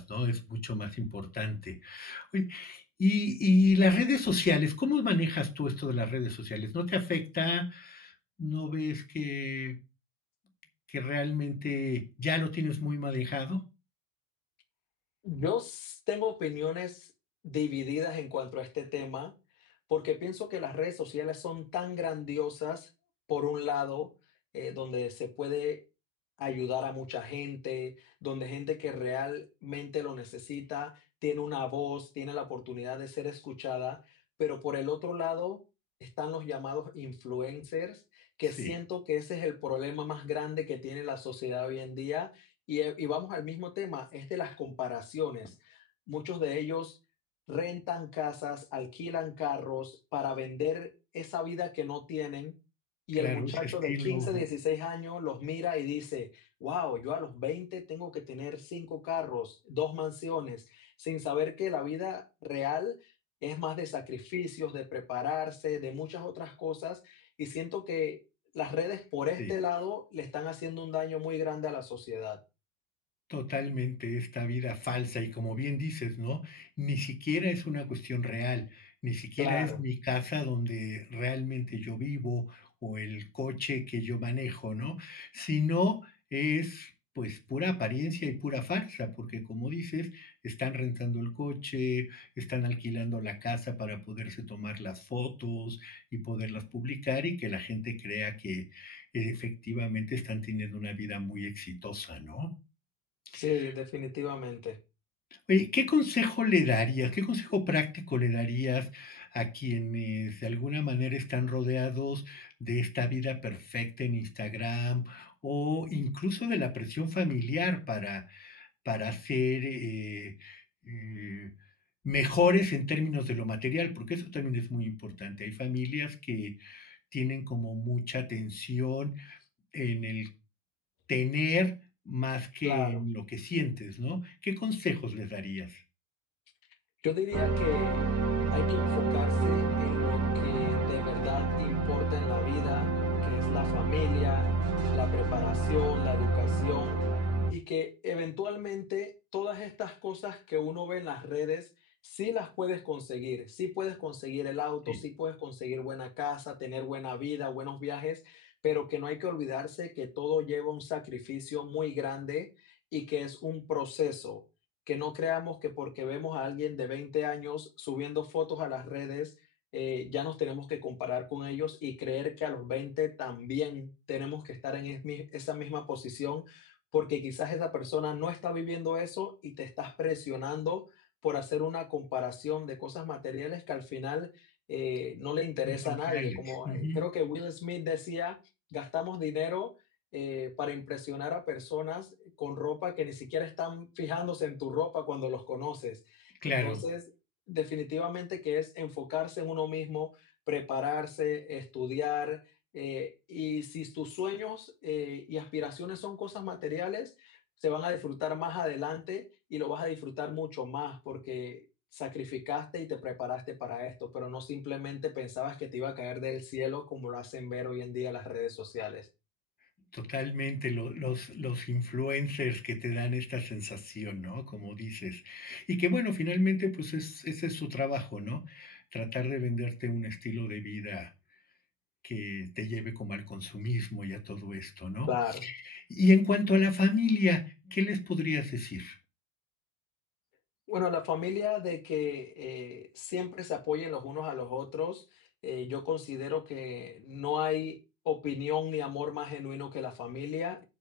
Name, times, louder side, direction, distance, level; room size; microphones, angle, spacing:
voice 1, 0.0-8.1 8.4-9.7 10.9-13.6 38.6-38.7 53.2-54.4 69.4-69.5 73.3-86.9 87.2-102.5 103.3-103.7 105.5-121.5 122.0-129.4 129.7-130.3 131.1-131.7 132.1-135.8 154.9-155.0 185.7-186.4 186.6-187.0 196.4-196.8 219.9-231.1 232.0-235.1 235.4-239.0, left 3 dB, 25° left, 2.6 m, -32 dB
voice 2, 15.2-17.1 17.4-19.3 19.9-22.9 23.3-24.1 24.5-25.8 26.4-30.9 31.2-34.0 34.4-35.6 36.0-45.8 46.1-47.0 47.5-52.5 53.1-63.0 63.4-68.2 68.5-72.4 79.4-79.8 103.3-104.8 132.6-133.0 137.0-138.1 138.5-142.9 143.2-144.5 144.9-147.0 147.5-151.7 152.0-164.4 164.9-169.3 169.7-180.8 181.2-188.4 188.7-189.7 190.1-197.0 197.5-200.1 200.5-202.4 202.7-209.2 209.5-211.6 211.9-219.1 235.0-235.5 240.7-245.0 245.4-247.8 248.1-250.6, left 9 dB, 55° left, 2.2 m, -34 dB
Tragic Night Pad, 137.3-147.5, right 3 dB, 40° right, 2.1 m, -28 dB
8.8 x 4.5 x 7.4 m
hypercardioid pair, 80°, 39 cm